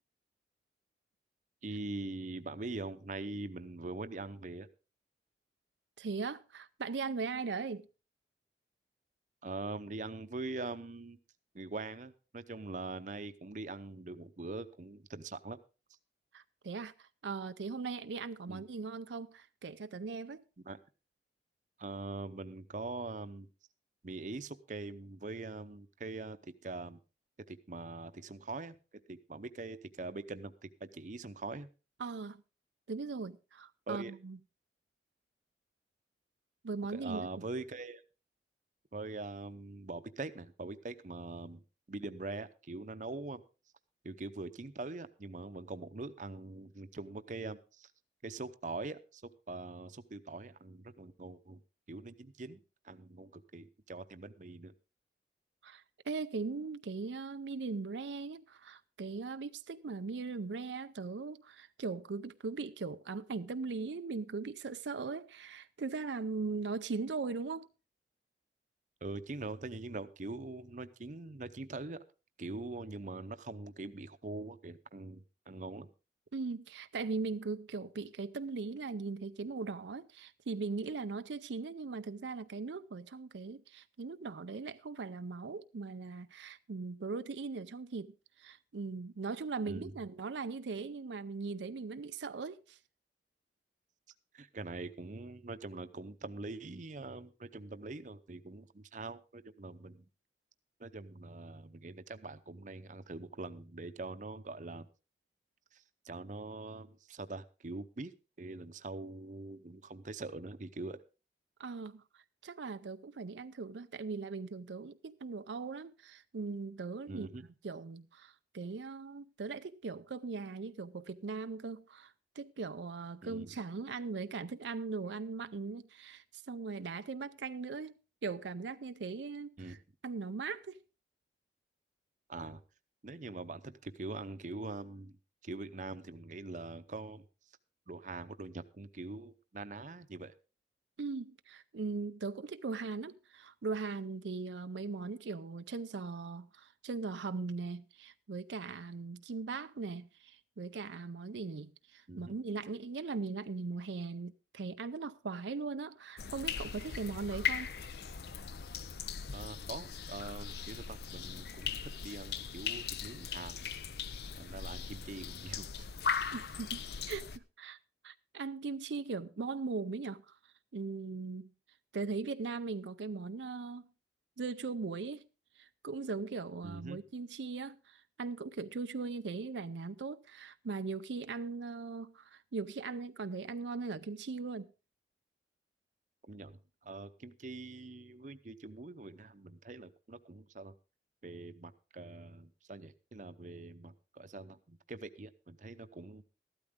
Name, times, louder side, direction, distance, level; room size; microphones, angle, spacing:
voice 1, 1.6-4.7 9.4-11.2 11.5-15.6 18.5-18.6 20.7-20.8 21.8-23.5 24.0-27.0 27.5-28.7 29.1-31.7 33.9-34.1 36.9-38.0 38.9-41.6 41.9-43.4 44.0-47.9 48.2-49.2 49.5-51.6 51.9-52.6 52.8-54.7 69.0-72.0 72.4-75.9 89.7-89.9 94.3-100.1 100.8-104.9 105.7-108.1 108.4-111.0 117.1-117.5 123.2-123.6 129.6-129.8 132.3-132.6 133.0-135.2 135.4-137.2 137.9-140.3 152.1-152.3 159.3-163.7 164.3-165.7 176.6-177.0 186.3-190.7 191.2-196.2, right 2 dB, 45° right, 0.7 m, -43 dB
voice 2, 6.0-7.9 16.3-20.4 32.0-32.4 32.9-34.4 36.6-37.4 55.6-67.7 76.3-92.8 111.6-128.0 128.2-129.8 130.0-130.8 141.0-157.7 166.3-166.8 167.1-167.8 168.0-170.4 170.7-171.5 171.9-173.9 174.4-175.2 175.6-184.7, right 4 dB, 85° right, 0.5 m, -39 dB
sound 1, 156.2-167.4, left 6 dB, 60° left, 0.6 m, -39 dB
14.0 x 12.5 x 3.6 m
head